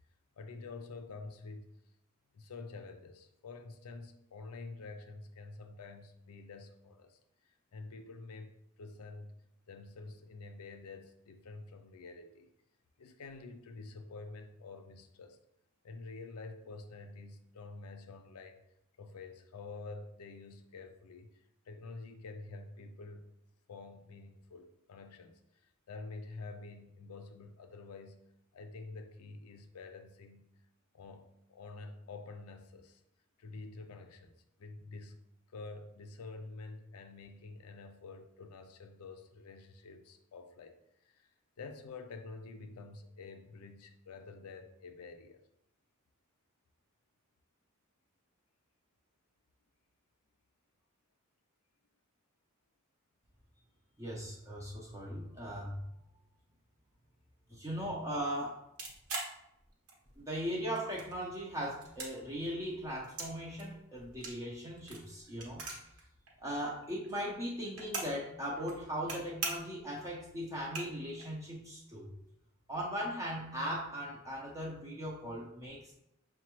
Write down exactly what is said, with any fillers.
but it also comes with its own challenges. For instance, online interactions can sometimes be less honest, and people may present themselves in a way that's different from reality. This can lead to disappointment or mistrust when real life personalities don't match online profiles. However, they used carefully, technology can help people form meaningful connections that might have been impossible otherwise. I think the key is balancing on, on opennesses to digital connections with discer- discernment and making an effort to nurture those relationships offline. That's where technology becomes a bridge rather than a barrier. Yes, uh, so sorry. Uh, you know, uh, the area of technology has uh, really transformation of the relationships. You know, uh, it might be thinking that about how the technology affects the family relationships too. On one hand, app and another video call makes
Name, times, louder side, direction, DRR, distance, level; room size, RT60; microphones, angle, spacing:
voice 1, 0.4-1.7 2.3-9.4 9.7-12.5 13.0-15.4 15.8-18.6 19.0-23.3 23.7-25.4 25.9-28.2 28.5-30.5 30.9-33.0 33.4-35.2 35.5-40.8 41.0-41.3 41.6-45.4 57.5-57.7, left 3 dB, 80° left, 7 dB, 0.5 m, -48 dB
voice 2, 54.0-55.9 57.5-58.6 60.2-65.6 66.4-72.1 72.7-76.0, equal, 15° right, -5 dB, 0.5 m, -38 dB
sound 1, 58.8-60.2 60.6-61.4 61.7-63.3 63.6-66.0 66.3-66.4 66.5-68.2 68.6-69.2 69.4-69.8 70.3-70.4 70.6-71.2, right 3 dB, 70° right, 1.0 m, -41 dB
5.8 x 2.3 x 2.9 m, 0.80 s
head